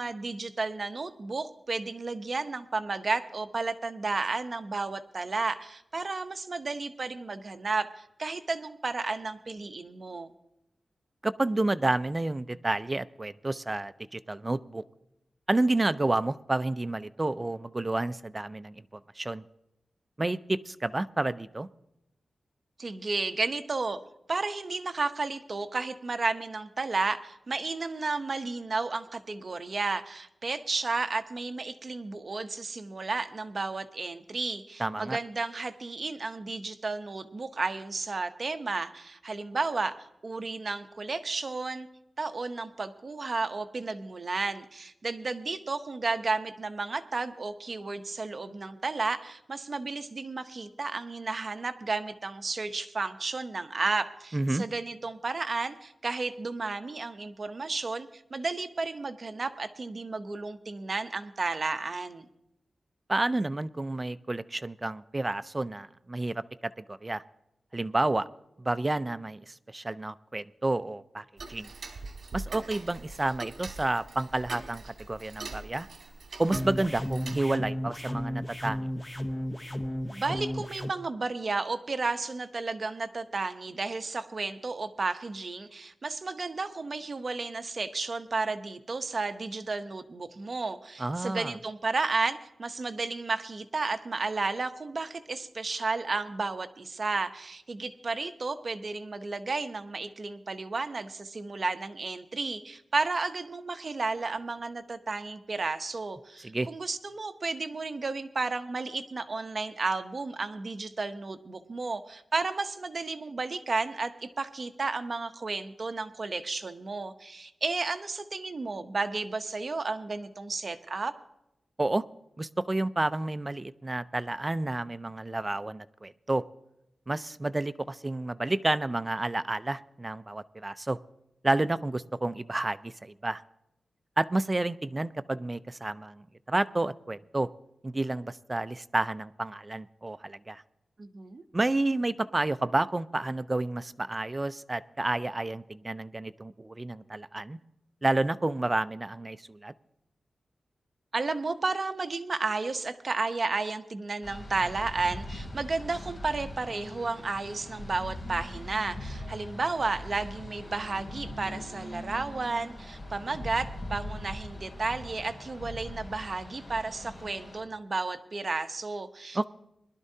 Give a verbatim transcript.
Mga digital na notebook, pwedeng lagyan ng pamagat o palatandaan ng bawat tala para mas madali pa ring maghanap kahit anong paraan ng piliin mo. Kapag dumadami na yung detalye at kwento sa digital notebook, anong ginagawa mo para hindi malito o maguluhan sa dami ng impormasyon? May tips ka ba para dito? Sige, ganito. Para hindi nakakalito kahit marami ng tala, mainam na malinaw ang kategorya, petsa at may maikling buod sa simula ng bawat entry. Tama nga. Magandang hatiin ang digital notebook ayon sa tema. Halimbawa, uri ng koleksyon, taon ng pagkuha o pinagmulan. Dagdag dito kung gagamit ng mga tag o keywords sa loob ng tala, mas mabilis ding makita ang hinahanap gamit ang search function ng app. Sa Mhm. ganitong paraan, kahit dumami ang impormasyon, madali pa rin maghanap at hindi magulong tingnan ang talaan. Paano naman kung may koleksyon kang piraso na mahirap ikategorya? Halimbawa, barya na may espesyal na kwento o packaging. Mas okay bang isama ito sa pangkalahatang kategorya ng barya? O mas maganda kung hiwalay para sa mga natatangi? Bali kung may mga barya o piraso na talagang natatangi dahil sa kwento o packaging, mas maganda kung may hiwalay na section para dito sa digital notebook mo. Sa Ah, ganitong paraan, mas madaling makita at maalala kung bakit espesyal ang bawat isa. Higit pa rito, pwede ring maglagay ng maikling paliwanag sa simula ng entry para agad mong makilala ang mga natatanging piraso. Kung sige. gusto mo, pwede mo ring gawing parang maliit na online album ang digital notebook mo para mas madali mong balikan at ipakita ang mga kwento ng collection mo. Eh ano sa tingin mo, bagay ba sa'yo ang ganitong setup? Oo, gusto ko yung parang may maliit na talaan na may mga larawan at kwento. Mas madali ko kasing mabalikan ang mga alaala ng bawat piraso. Lalo na kung gusto kong ibahagi sa iba. At masaya ring tignan kapag may kasamang litrato at kwento. Hindi lang basta listahan ng pangalan o halaga. Mhm. May may papayo ka ba kung paano gawing mas maayos at kaaya-ayang tignan ng ganitong uri ng talaan? Lalo na kung marami na ang naisulat? Alam mo, para maging maayos at kaaya-ayang tignan ng talaan, maganda kung pare-pareho ang ayos ng bawat pahina. Halimbawa, laging may bahagi para sa larawan, pamagat, pangunahing detalye at hiwalay na bahagi para sa kwento ng bawat piraso.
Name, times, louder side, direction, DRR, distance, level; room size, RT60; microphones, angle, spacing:
voice 1, 0.0-10.3 22.8-24.0 24.3-41.9 42.2-62.3 80.1-121.1 141.0-141.4 151.1-169.4, right 3 dB, 50° right, 8 dB, 0.8 m, -32 dB
voice 2, 11.2-14.8 15.5-18.7 19.2-19.4 20.2-21.7 34.8-35.2 54.3-54.6 63.1-67.2 67.7-68.3 68.6-71.7 72.3-75.9 76.4-78.9 91.0-91.6 106.4-106.7 121.8-122.0 122.4-126.4 127.1-131.0 131.4-133.4 134.2-137.5 137.8-140.6 141.5-147.6 148.0-149.7 169.3-169.4, right 2 dB, 25° right, 13 dB, 0.4 m, -30 dB
Tick-tock, 71.4-77.4, right 3 dB, 70° right, 1.7 m, -42 dB
sound 1, 76.5-80.9, equal, 20° left, 0.9 m, -34 dB
sound 2, 154.2-167.6, left 1 dB, 45° left, 6.5 m, -41 dB
21.5 x 12.0 x 2.7 m, 0.85 s
wide cardioid pair, 100°, 0 cm